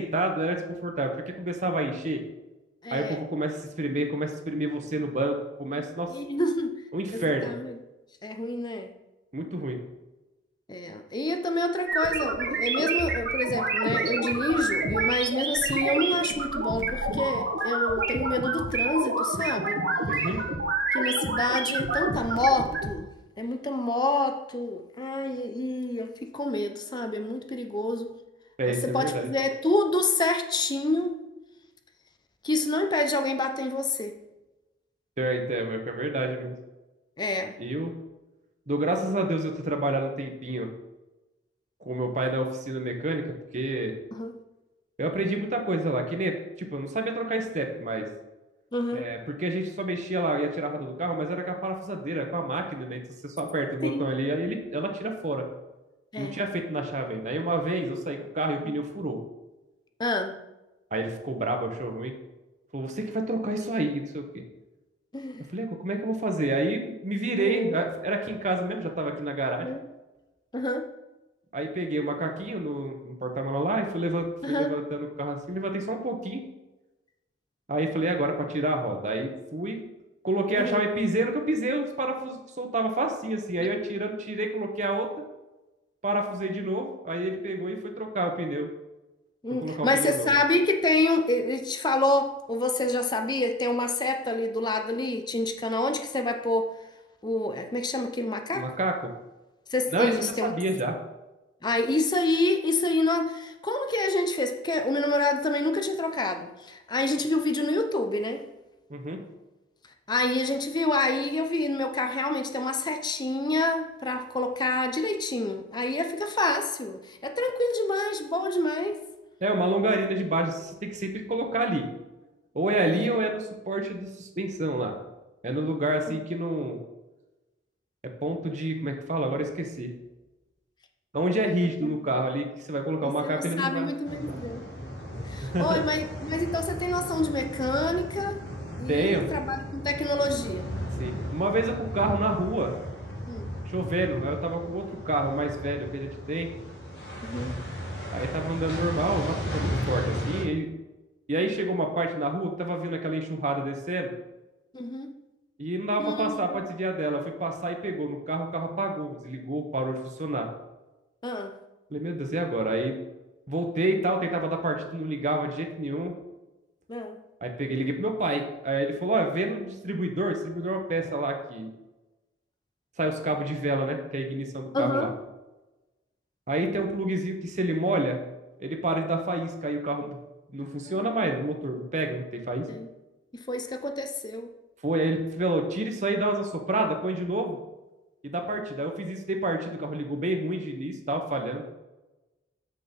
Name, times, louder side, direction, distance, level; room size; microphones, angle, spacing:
voice 1, 0.0-2.2 2.9-6.1 6.9-7.5 9.3-9.8 20.1-20.4 28.6-29.3 35.2-36.5 37.6-37.9 38.7-40.7 41.8-43.9 45.0-48.1 48.9-55.5 56.2-59.2 60.9-62.1 62.7-64.2 65.5-69.7 71.5-76.4 77.7-79.8 80.2-85.1 86.0-88.7 89.6-90.3 98.5-99.1 99.9-101.0 108.9-109.2 119.4-121.9 122.5-124.9 125.4-126.8 128.2-129.9 131.1-134.4 135.4-135.8 138.9-139.4 141.0-142.7 143.7-146.5 148.1-150.7 151.3-154.1 155.6-160.5 161.9-162.9 163.5-166.1 167.4-171.7 173.0-175.1 176.5-178.2 178.6-180.2 180.5-182.6 184.8-187.6 188.2-191.7, right 1 dB, 40° right, 1.2 m, -29 dB
voice 2, 2.8-3.2 6.1-6.8 7.1-7.8 8.2-8.9 10.7-19.8 20.1-20.3 20.9-28.2 28.7-31.2 32.4-34.2 37.2-37.6 44.1-44.3 48.7-49.2 53.8-54.1 56.1-56.4 58.6-58.7 60.0-60.4 65.1-65.4 67.4-67.8 69.6-69.8 70.5-70.9 74.4-74.8 80.6-80.8 83.6-83.7 89.4-96.7 97.2-98.7 99.7-100.5 101.6-108.5 110.1-119.0 121.5-121.6 122.9-123.2 126.1-126.2 131.8-132.0 133.0-134.6 135.2-138.4 138.8-140.7 143.3-143.5 147.2-147.5 154.7-155.1 156.0-156.4 161.2-161.6 166.9-167.2 174.7-175.1 180.6-181.3 182.7-182.9 183.3-184.5, left 2 dB, 25° left, 0.7 m, -28 dB
sound 1, 11.9-22.9, right 3 dB, 65° right, 1.1 m, -28 dB
sound 2, 134.0-150.4, equal, 70° left, 2.4 m, -35 dB
7.6 x 6.7 x 5.3 m
head